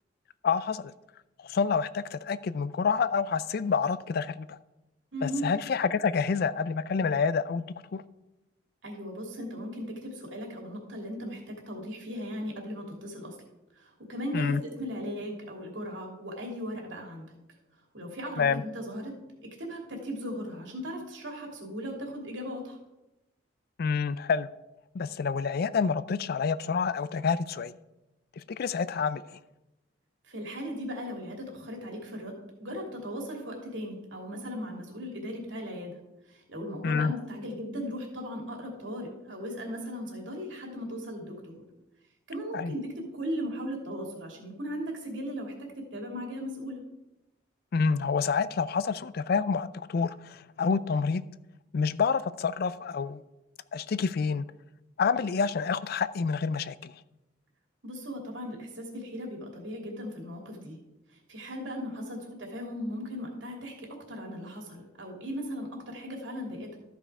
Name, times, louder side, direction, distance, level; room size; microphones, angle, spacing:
voice 1, 0.4-0.9 1.4-4.6 5.2-8.0 14.3-14.6 18.4-18.6 23.8-24.5 24.9-27.7 28.4-29.4 36.8-37.1 42.5-42.7 47.7-51.2 51.7-53.2 53.7-54.5 55.0-56.9, left 5 dB, 55° left, 0.4 m, -28 dB
voice 2, 5.1-5.5 8.8-13.4 13.7-17.3 17.9-19.1 19.4-22.8 30.3-36.0 36.3-41.6 42.3-46.8 57.8-60.8 61.3-66.8, equal, 80° right, 2.6 m, -37 dB
13.0 x 5.6 x 4.8 m
head